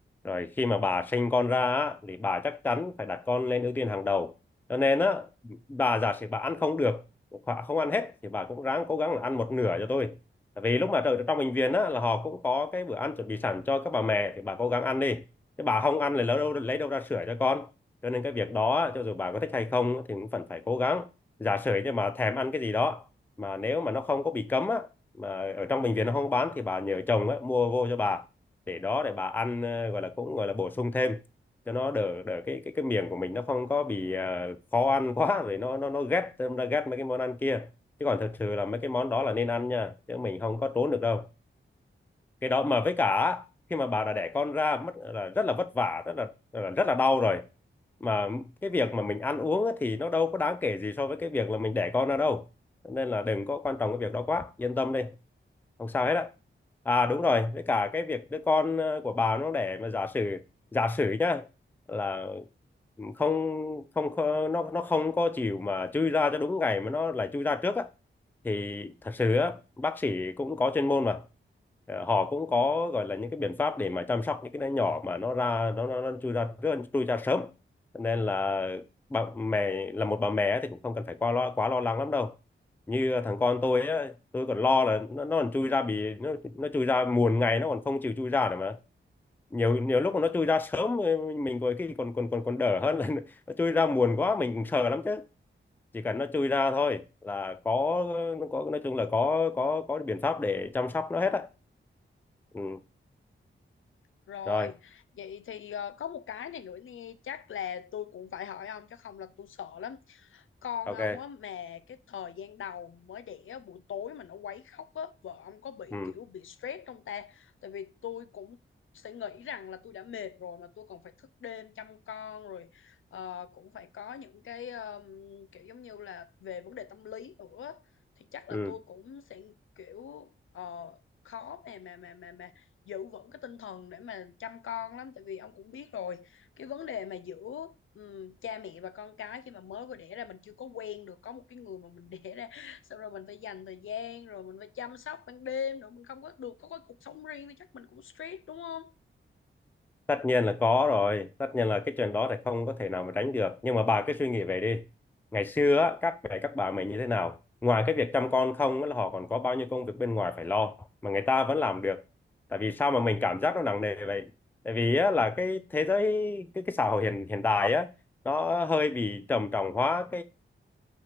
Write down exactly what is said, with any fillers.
Rồi khi mà bà sinh con ra á, thì bà chắc chắn phải đặt con lên ưu tiên hàng đầu. Cho nên á, bà giả sử bà ăn không được hoặc không ăn hết thì bà cũng ráng cố gắng là ăn một nửa cho tôi. Tại vì lúc mà ở trong bệnh viện á là họ cũng có cái bữa ăn chuẩn bị sẵn cho các bà mẹ, thì bà cố gắng ăn đi. Chứ bà không ăn thì lấy đâu lấy đâu ra sữa cho con. Cho nên cái việc đó cho dù bà có thích hay không thì cũng vẫn phải cố gắng. Giả sử như mà thèm ăn cái gì đó mà nếu mà nó không có bị cấm á, mà ở trong bệnh viện nó không bán, thì bà nhờ chồng á mua vô cho bà, để đó để bà ăn, ờ, gọi là cũng gọi là bổ sung thêm cho nó đỡ đỡ cái cái cái miệng của mình nó không có bị ờ, khó ăn quá, rồi nó nó nó ghét nó ra ghét mấy cái món ăn kia. Chứ còn thật sự là mấy cái món đó là nên ăn nha, chứ mình không có trốn được đâu. Cái đó mà với cả khi mà bà đã đẻ con ra mất là rất là vất vả, rất là là rất là đau rồi, mà cái việc mà mình ăn uống á thì nó đâu có đáng kể gì so với cái việc là mình đẻ con ra đâu. Nên là đừng có quan trọng cái việc đó quá, yên tâm đi, không sao hết á. À đúng rồi, với cả cái việc đứa con ờ, của bà nó đẻ mà giả sử giả sử nhá, là không không không- nó nó không có chịu mà chui ra cho đúng ngày mà nó lại chui ra trước á, thì thật sự á bác sĩ cũng có chuyên môn mà. Ờ, họ cũng có gọi là những cái biện pháp để mà chăm sóc những cái đứa nhỏ mà nó ra nó nó, nó chui ra rất chui ra sớm. Nên là bà mẹ là một bà mẹ thì cũng không cần phải quá lo quá lo lắng lắm đâu. Như thằng con tôi á, tôi còn lo là nó nó còn chui ra bị nó nó chui ra muộn ngày nó còn không chịu chui ra nữa mà. Nhiều nhiều lúc mà nó chui ra sớm mình còn cái còn còn còn còn đỡ hơn là nó chui ra muộn quá mình cũng sợ lắm chứ. Chỉ cần nó chui ra thôi là có nó có nói chung là có có có biện pháp để chăm sóc nó hết á. Ừ. Rồi. Rồi, vậy thì ờ, có một cái này nữa nè, chắc là tôi cũng phải hỏi ông chứ không là tôi sợ lắm. Con ông á Ok. mà cái thời gian đầu mới đẻ á, buổi tối mà nó quấy khóc á, vợ ông có bị Ừ. kiểu bị stress không ta? Tại vì tôi cũng sẽ nghĩ rằng là tôi đã mệt rồi mà tôi còn phải thức đêm chăm con rồi, ờ, cũng phải có những cái um, kiểu giống như là về vấn đề tâm lý nữa, thì chắc là Ừ. tôi cũng sẽ kiểu ờ, khó mà mà mà mà mà giữ vững cái tinh thần để mà chăm con lắm. Tại vì ông cũng biết rồi, cái vấn đề mà giữa ừm, cha mẹ và con cái khi mà mới vừa đẻ ra mình chưa có quen được có một cái người mà mình đẻ ra, xong rồi mình phải dành thời gian rồi mình phải chăm sóc ban đêm nữa, mình không có được có cái cuộc sống riêng thì chắc mình cũng stress đúng không? Tất nhiên là có rồi, tất nhiên là cái chuyện đó thì không có thể nào mà tránh được. Nhưng mà bà cứ suy nghĩ về đi, ngày xưa á, các mẹ các bà mình như thế nào, ngoài cái việc chăm con không á, là họ còn có bao nhiêu công việc bên ngoài phải lo mà người ta vẫn làm được. Tại vì sao mà mình cảm giác nó nặng nề vậy? Tại vì á, là cái thế giới, cái cái xã hội hiện hiện đại á, nó hơi bị trầm trọng hóa cái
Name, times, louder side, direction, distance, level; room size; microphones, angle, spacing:
voice 1, 0.2-4.3 4.7-7.0 7.3-10.2 10.6-15.2 15.6-17.7 18.0-21.1 21.4-23.0 23.4-24.9 25.2-28.3 28.7-31.2 31.7-37.7 38.0-41.3 42.4-43.4 43.7-47.5 48.0-52.4 52.8-55.1 55.8-56.3 56.9-60.4 60.7-61.5 61.9-62.5 63.0-67.9 68.4-71.2 71.9-77.5 77.9-78.8 79.1-82.3 82.9-88.8 89.5-95.2 95.9-101.5 102.5-102.8 104.5-104.7 111.0-111.2 115.9-116.1 128.5-128.7 150.1-154.8 155.3-157.4 157.6-160.7 161.0-162.0 162.5-164.3 164.6-167.9 168.2-170.2, left 3 dB, 10° left, 0.3 m, -28 dB
voice 2, 104.3-118.6 118.9-127.8 128.2-148.9, left 8 dB, 80° left, 0.5 m, -41 dB
5.9 x 3.2 x 5.8 m
wide cardioid pair, 145°, 20 cm